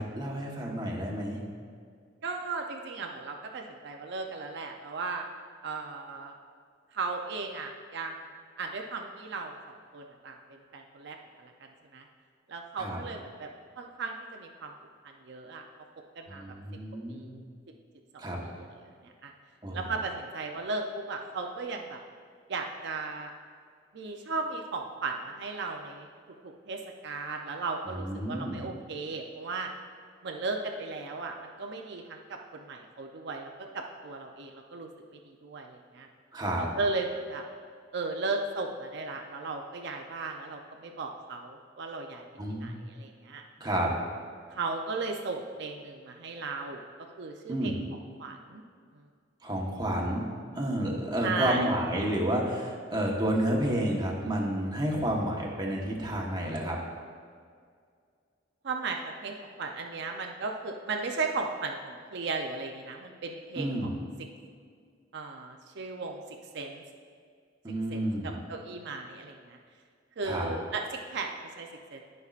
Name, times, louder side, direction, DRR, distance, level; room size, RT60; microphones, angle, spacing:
voice 1, 0.0-1.4 12.8-13.0 16.3-17.4 18.2-18.4 19.6-19.9 27.9-28.6 36.3-36.7 42.4-42.8 43.6-43.9 47.5-47.8 49.4-50.3 50.5-56.8 63.6-63.9 67.6-68.3 70.2-70.5, right 1 dB, 20° right, -2 dB, 1.1 m, -30 dB
voice 2, 2.2-5.3 5.6-6.4 6.9-8.2 8.6-12.0 12.5-13.5 13.8-14.7 15.0-15.6 16.1-16.4 17.1-17.4 18.1-18.5 19.0-19.3 19.7-22.0 22.5-23.3 23.9-26.1 26.4-29.7 30.2-34.9 35.2-36.1 36.6-37.4 37.9-43.4 44.5-46.8 47.2-47.8 48.2-48.6 51.2-51.7 58.6-63.9 65.1-66.2 66.5-66.8 67.9-69.6 70.2-72.0, right 3 dB, 65° right, 3 dB, 0.6 m, -36 dB
14.0 x 5.4 x 2.5 m, 2.1 s
head